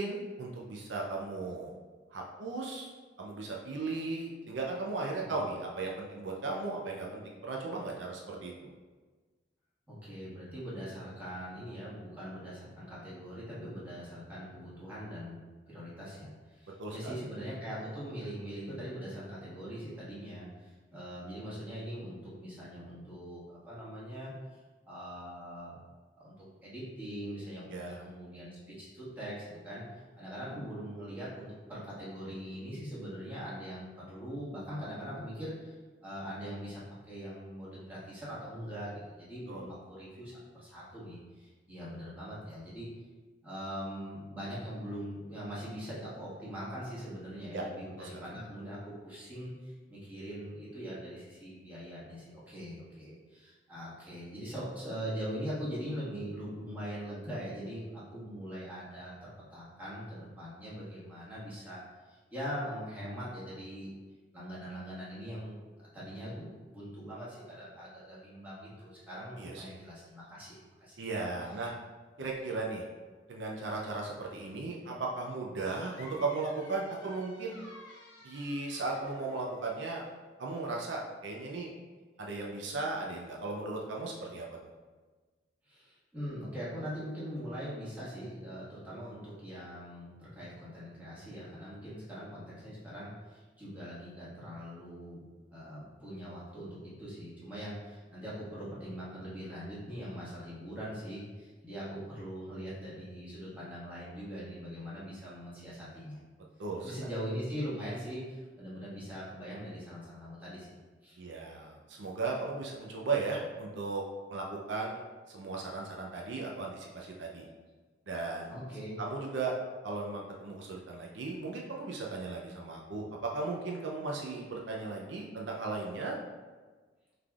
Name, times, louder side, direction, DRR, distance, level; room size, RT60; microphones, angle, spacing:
voice 1, 0.0-1.7 2.1-2.9 3.2-8.7 16.8-17.2 27.7-28.0 39.5-39.7 47.5-47.6 48.0-48.3 69.4-69.8 71.0-71.7 72.2-72.8 73.3-77.6 78.2-80.0 80.4-81.7 82.2-84.5 106.6-107.1 111.2-114.0 114.3-117.5 118.1-118.6 119.0-119.5 119.8-126.2, right 3 dB, 70° right, -1 dB, 0.5 m, -36 dB
voice 2, 5.2-5.7 9.9-15.4 15.7-24.3 24.8-25.8 26.2-26.3 26.6-42.9 43.4-63.9 64.3-65.6 65.9-71.1 85.7-95.2 95.5-106.2 106.8-110.7 111.0-111.2 118.5-119.0, equal, 10° right, -10 dB, 1.5 m, -42 dB
sound 1, 75.8-80.2, left 1 dB, 70° left, 0.9 m, -53 dB
5.6 x 3.3 x 2.4 m, 1.3 s
head